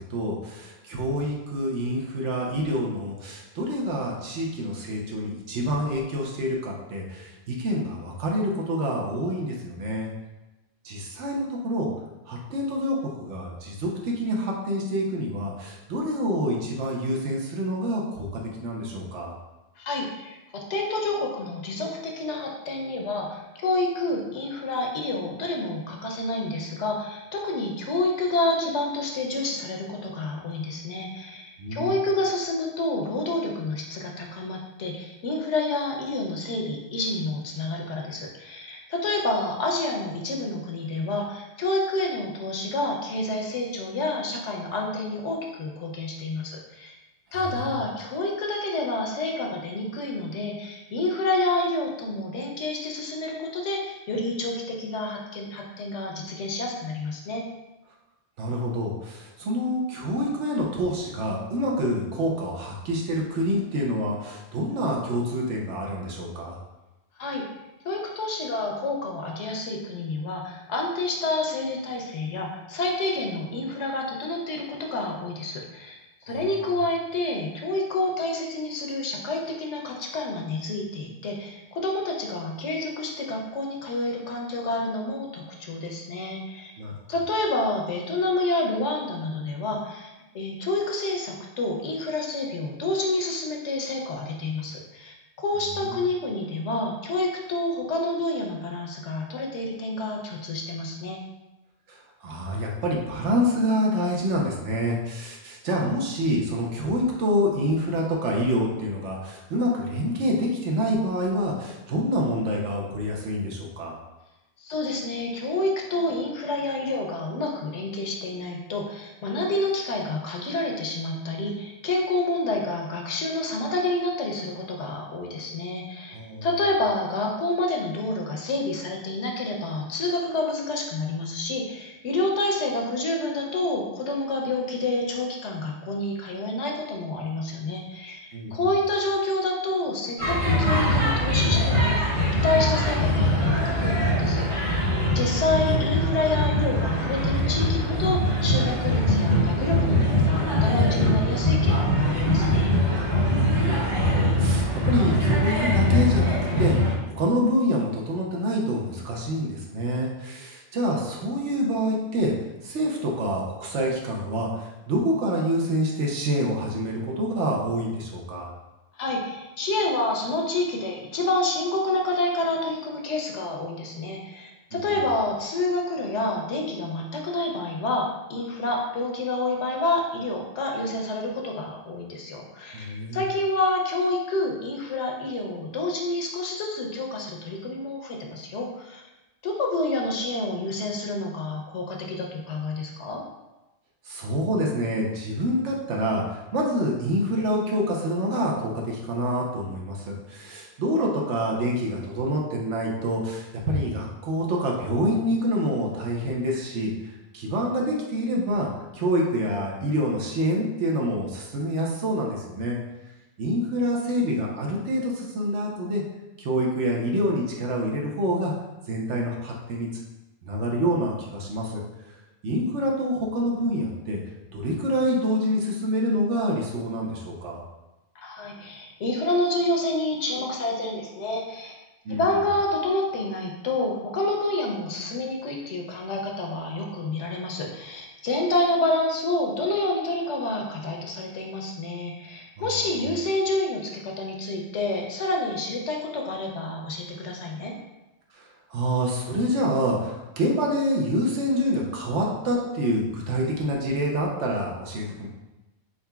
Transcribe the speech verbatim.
と、教育、インフラ、医療のどれが地域の成長に一番影響しているかって意見が分かれることが多いんですよね。実際のところ、発展途上国が持続的に発展していくには、どれを一番優先するのが効果的なんでしょうか。はい。発展途上国の持続的な発展には、教育、インフラ、医療、どれも欠かせないんですが、特に教育が基盤として重視されることが多いんですね。教うん、育が進むと、労働力の質が高まって、インフラや医療の整備、維持にもつながるからです。例えば、アジアの一部の国では、教育への投資が経済成長や社会の安定に大きく貢献しています。ただ、へえ。教育だけでは成果が出にくいので、インフラや医療とも連携して進めることで、より長期的な発展発展が実現しやすくなりますね。なるほど。その教育への投資がうまく効果を発揮している国っていうのは、どんな共通点があるんでしょうか？はい。教育投資が効果を上げやすい国には、安定した政治体制や最低限のインフラが整っていることが多いです。それに加えて、教育を大切にする社会的な価値観が根付いていて、子どもたちが継続して学校に通える環境があるのも特徴ですね。なるほ例ど。えば、ベトナムやルワンダなどでは、えー教育政策とインフラ整備を同時に進めて成果を上げています。こうした国々では、教育と他の分野のバランスが取れている点が共通してますね。ああ、やっぱりバランスが大事なんですね。じゃあもし、その教育とインフラとか医療っていうのがうまく連携できてない場合は、どんな問題が起こりやすいんでしょうか？そうですね。教育とインフラや医療がうまく連携していないと、学びの機会が限られてしまったり、健康問題が学習の妨げになったりすることが多いですね。例えば、学校までの道路が整備されていなければ、通学が難しくなりますし、医療体制が不十分だと、子どもが病気で長期間学校に通えないこともありますよね。うん。こういった状況だと、せっかく教育に投資しても、期待した成果が出なかったりするんです。実際、インフラや医療が遅れている地域ほど、就学率や学力の面がまた落ちになりやすい傾向がありますね。なるほど。やっぱり教育だけじゃなくて、他の分野も整ってないと難しいんですね。じゃあ、そういう場合って、政府とか国際機関は、どこから優先して支援を始めることが多いんでしょうか？はい。支援はその地域で一番深刻な課題から取り組むケースが多いんですね。例えば、通学路や電気が全くない場合は、インフラ、病気が多い場合は、医療が優先されることが多いんですよ。へ最え。近は教育、インフラ、医療を同時に少しずつ強化する取り組みも増えてますよ。どの分野の支援を優先するのが効果的だとお考えですか？そうですね。自分だったら、まずインフラを強化するのが効果的かなと思います。道路とか電気が整ってないと、やっぱり学校とか病院に行くのも大変ですし、基盤ができていれば、教育や医療の支援っていうのも進めやすそうなんですよね。インフラ整備がある程度進んだ後で、教育や医療に力を入れる方が全体の発展につながるような気がします。インフラと他の分野ってどれくらい同時に進めるのが理想なんでしょうか？はい。インフラの重要性に注目されてるんですね。基盤うん。が整っていないと、他の分野も進めにくいっていう考え方はよく見られます。全体のバランスをどのように取るかは課題とされていますね。もし優先順位の付け方について、さらに知りたいことがあれば教えてくださいね。ああ、それじゃあ、現場で優先順位が変わったっていう具体的な事例があったら教えて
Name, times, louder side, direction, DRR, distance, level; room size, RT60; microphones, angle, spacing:
voice 1, 0.1-10.1 10.8-11.9 12.3-19.3 31.6-32.0 47.4-47.8 58.4-66.6 76.3-76.6 86.8-86.9 95.8-96.0 101.9-114.0 126.1-126.5 138.3-138.5 153.6-156.8 157.0-162.3 162.6-168.5 174.7-175.0 182.7-183.2 194.1-206.9 207.3-208.7 208.9-212.8 213.4-216.0 216.4-218.5 218.9-219.9 220.4-221.8 222.4-224.2 224.5-227.6 232.0-232.2 242.6-242.7 248.3-255.3, equal, 85° right, -1 dB, 1.1 m, -27 dB
voice 2, 19.8-31.4 31.7-46.9 47.3-57.5 67.2-67.4 67.8-75.9 76.3-86.7 87.1-90.1 90.3-101.2 114.6-126.2 126.4-138.2 138.5-144.8 145.1-152.7 169.0-182.9 183.1-189.0 189.4-193.2 228.2-231.7 232.1-247.7, left 2 dB, 90° left, 0 dB, 1.0 m, -28 dB
sound 1, 140.2-156.9, left 1 dB, 45° right, 1.5 m, -22 dB
4.2 x 3.8 x 2.3 m, 1.0 s
omnidirectional pair, 1.2 m